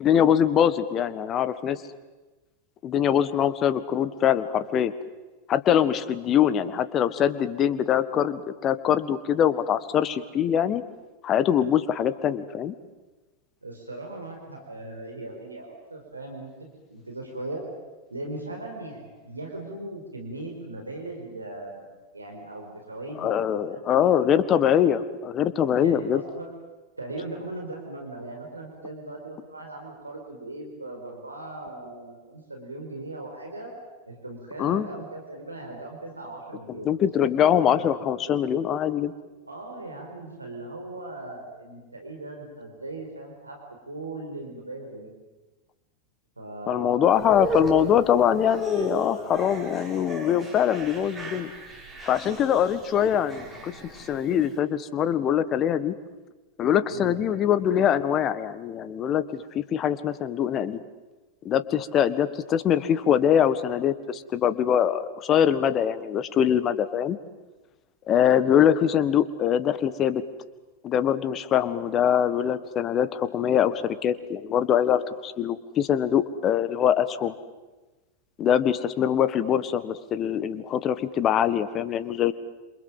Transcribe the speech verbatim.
الدنيا باظت باظت يعني انا اعرف ناس الدنيا باظت معاهم بسبب القروض فعلا حرفيا. حتى لو مش في الديون، يعني حتى لو سد الدين بتاع الكارد بتاع الكارد وكده وما تعثرش فيه، يعني حياته بتبوظ في حاجات تانية، فاهم؟ الصراحة معاك حق، آه، هي هي أكتر فاهم ممكن تكون كده شوية، لأن فعلا يعني بياخدوا كمية مبالغ، آه، يعني أو بفوائد اه, بجد آه غير طبيعية، غير طبيعية تخيل بجد. أصلا تقريبا بياخدوا نفس المبلغ. يعني مثلا تخيل دلوقتي مثلا واحد عنده قرض بإيه ب أربعة وخمسة مليون جنيه أو حاجة، أنت متخيل مم. هيرجعهم كام تقريبا؟ هيرجعهم تسعة أو عشرة مليون. ممكن ترجعهم عشرة خمستاشر مليون، اه عادي جدا. اه يا عم، فاللي هو انت ايه ده؟ انت ازاي فاهم سحبت كل المبالغ دي؟ فالموضوع ح- فالصراحة فالموضوع طبعا يعني اه حرام يعني، وب- وفعلا بيبوظ الدنيا. فعشان كده قريت شوية عن قصة الصناديق اللي فاتت الاستثمار اللي بقول لك عليها دي. بيقول لك امم الصناديق ودي برضو ليها انواع، يعني يعني بيقول لك في في حاجة اسمها صندوق نقدي. ده بتست ده بتستثمر فيه في ودائع وسندات، بس تبقى بيبقى قصير المدى، يعني مبيبقاش طويل المدى، فاهم؟ آه بيقول لك في صندوق آه دخل ثابت. ده برضو مش فاهمه. ده بيقول لك سندات حكومية أو شركات، يعني برضو عايز أعرف تفاصيله. في صندوق آه اللي هو أسهم. ده بيستثمروا بقى في البورصة، بس ال- المخاطرة فيه بتبقى عالية، فاهم؟ لأنه زي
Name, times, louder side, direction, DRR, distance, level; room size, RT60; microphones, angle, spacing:
voice 1, 0.0-1.8 2.8-4.9 5.5-10.8 11.2-12.7 23.2-26.2 34.6-34.9 36.7-39.1 46.7-51.5 52.0-53.7 54.1-55.9 56.6-60.8 61.4-67.2 68.1-70.2 70.8-77.4 78.4-82.3, left 9 dB, 30° left, 14 dB, 1.6 m, -23 dB
voice 2, 13.6-17.6 18.1-21.8 22.1-24.2 25.8-26.5 27.0-33.7 34.0-36.9 37.7-37.9 39.5-43.6 43.8-45.1 46.4-48.3 48.8-49.4 56.9-57.1, right 2 dB, 80° right, 1 dB, 4.9 m, -39 dB
sound 1, 47.1-54.5, right 1 dB, 20° right, 6.3 m, -36 dB
28.0 x 27.5 x 7.7 m, 1.2 s
figure-of-eight pair, 90°, 0 cm